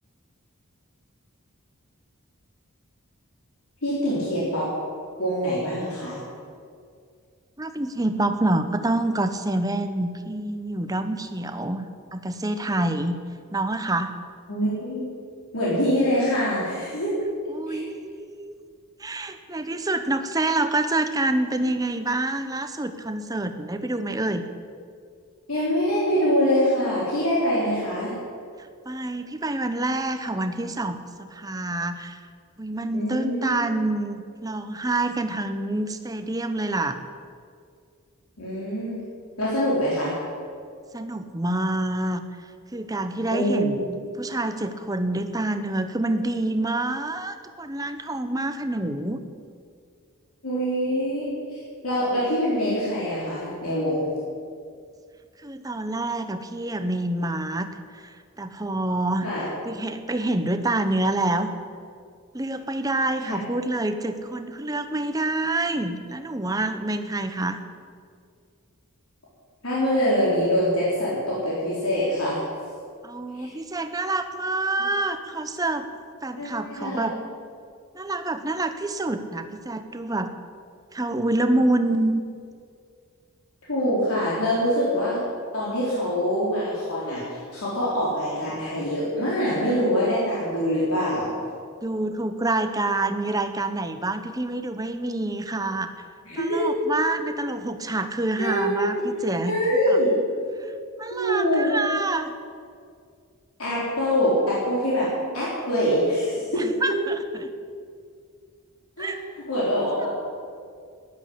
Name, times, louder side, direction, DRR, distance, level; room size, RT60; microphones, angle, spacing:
voice 1, 3.8-4.6 5.2-6.2 14.5-15.0 15.5-17.1 17.7-17.8 25.5-28.1 32.9-33.6 38.4-39.0 39.4-40.1 43.3-43.8 50.4-51.6 51.8-54.1 59.2-59.5 63.3-63.4 69.6-72.4 73.3-73.5 76.4-77.1 83.7-85.2 85.5-91.3 96.3-96.7 98.4-98.9 99.4-100.1 101.1-101.7 103.6-105.1 105.3-106.6 109.0-109.1 109.5-110.1, equal, 80° left, -8 dB, 4.4 m, -24 dB
voice 2, 7.6-11.9 12.1-13.2 13.5-14.1 17.5-18.5 19.0-24.5 28.6-32.2 32.6-37.0 40.9-42.2 42.7-49.2 55.4-59.3 59.6-61.5 62.3-67.6 73.0-75.9 76.2-77.1 77.9-80.3 80.9-82.2 91.8-95.9 96.3-99.5 99.9-100.0 100.6-100.7 101.0-102.3 106.6-107.5 109.0-109.2, right 2 dB, 15° right, 9 dB, 0.8 m, -27 dB
13.0 x 10.5 x 8.8 m, 2.2 s
head